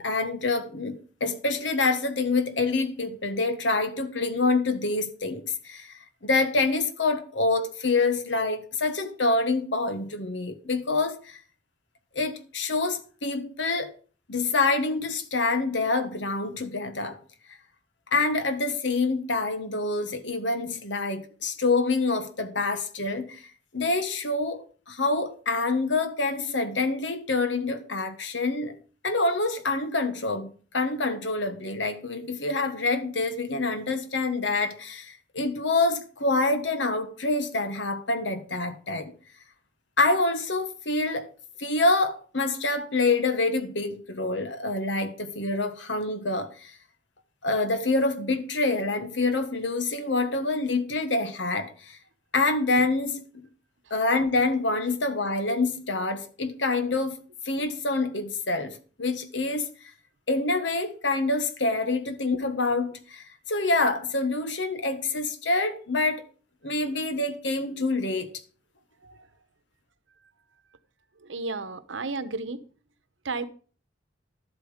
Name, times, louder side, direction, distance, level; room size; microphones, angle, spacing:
voice 1, 0.0-5.9 6.2-11.4 12.1-13.9 14.3-17.2 18.1-23.4 23.7-28.7 29.0-39.1 40.0-41.3 41.6-46.7 47.4-52.0 52.3-53.2 53.9-57.1 57.4-59.7 60.3-66.2 66.6-68.3, left 3 dB, 75° left, 1.5 m, -26 dB
voice 2, 71.2-72.6 73.2-73.4, right 3 dB, 85° right, 1.0 m, -33 dB
12.0 x 8.4 x 5.1 m
head